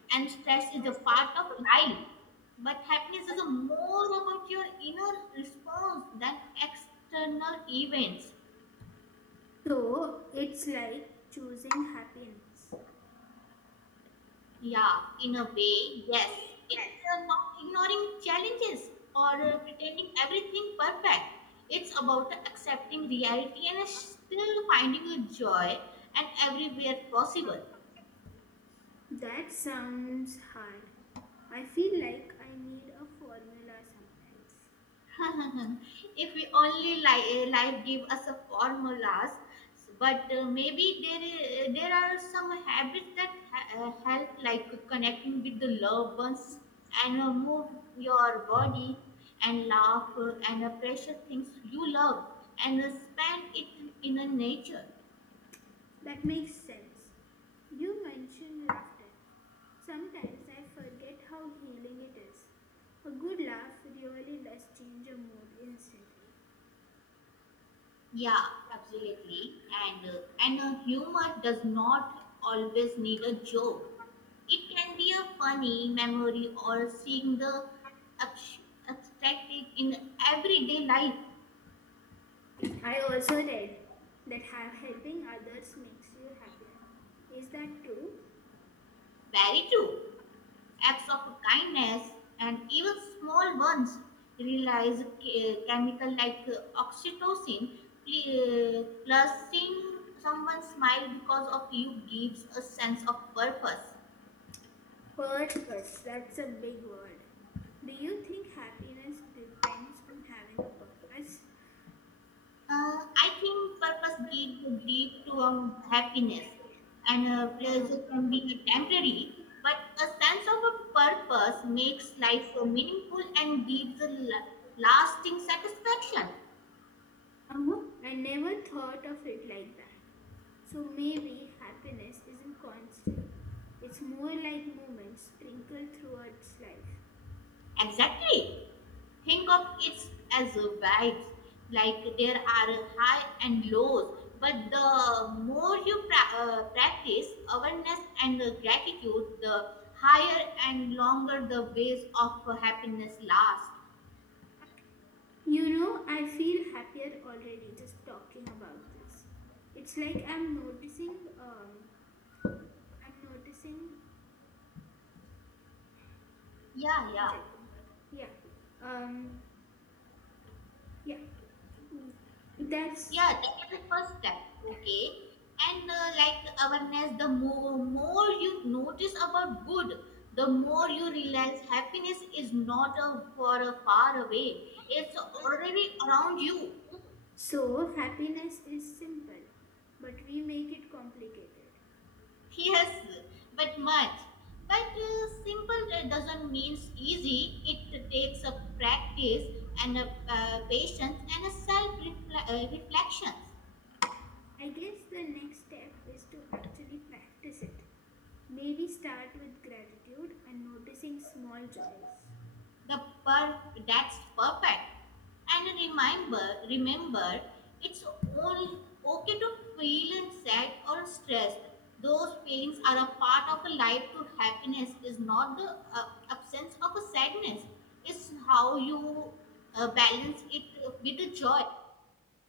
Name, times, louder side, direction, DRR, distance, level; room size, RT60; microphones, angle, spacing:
voice 1, 0.1-2.0 2.6-6.7 7.1-8.2 14.6-16.3 17.0-18.8 19.1-21.2 21.7-22.4 22.7-24.0 24.3-25.8 26.1-27.6 35.2-35.8 36.2-39.3 40.0-44.6 44.9-46.4 46.9-47.7 48.0-48.9 49.4-51.4 51.7-52.2 52.6-52.9 53.2-54.8 68.1-68.5 68.9-72.1 72.4-73.8 74.5-77.6 78.2-78.6 79.2-81.1 84.9-85.0 89.3-89.9 90.8-92.0 92.4-93.9 94.4-96.9 97.2-97.7 98.1-100.0 100.2-103.8 112.7-116.4 117.0-119.3 119.6-124.4 124.8-126.3 137.8-138.5 139.3-139.9 140.3-141.1 141.7-144.0 144.4-149.6 150.0-153.6 166.8-167.4 173.1-173.5 173.9-174.3 174.6-175.1 175.6-179.9 180.4-184.5 184.9-186.7 192.6-193.2 193.6-194.1 194.7-198.5 198.8-199.4 199.8-203.3 211.8-212.1 212.9-213.0 213.3-213.5 213.9-214.1 214.4-214.8 215.5-217.4 218.0-218.8 219.0-221.5 222.0-226.0 226.5-227.6 228.0-229.3 229.7-231.6, left 4 dB, 70° left, 9 dB, 0.6 m, -30 dB
voice 2, 0.8-1.6 3.3-3.4 9.6-12.7 16.2-16.9 19.4-19.6 23.9-24.0 27.4-27.5 29.1-30.9 31.5-34.1 48.5-48.8 56.0-56.9 57.7-58.8 59.9-62.4 63.0-66.3 68.7-68.8 76.2-76.3 82.6-83.7 84.3-86.8 87.3-88.2 105.2-107.3 107.8-111.9 113.9-114.4 114.8-114.9 115.4-115.5 115.9-116.1 116.4-116.8 117.6-118.4 122.2-122.4 124.1-124.2 127.5-130.0 130.7-133.0 133.8-137.0 155.4-159.1 159.7-161.9 163.0-164.0 166.0-166.1 167.2-167.7 168.1-168.4 168.8-169.4 171.0-171.3 171.9-172.1 172.6-173.2 173.6-173.8 174.7-174.9 184.8-185.0 185.3-185.5 186.9-187.0 187.4-189.5 190.0-191.7 204.6-207.7 208.5-212.1, left 1 dB, 15° left, 7 dB, 0.5 m, -40 dB
sound 1, 194.5-202.8, right 5 dB, 50° right, 0.3 m, -44 dB
16.0 x 5.6 x 3.7 m, 0.94 s
head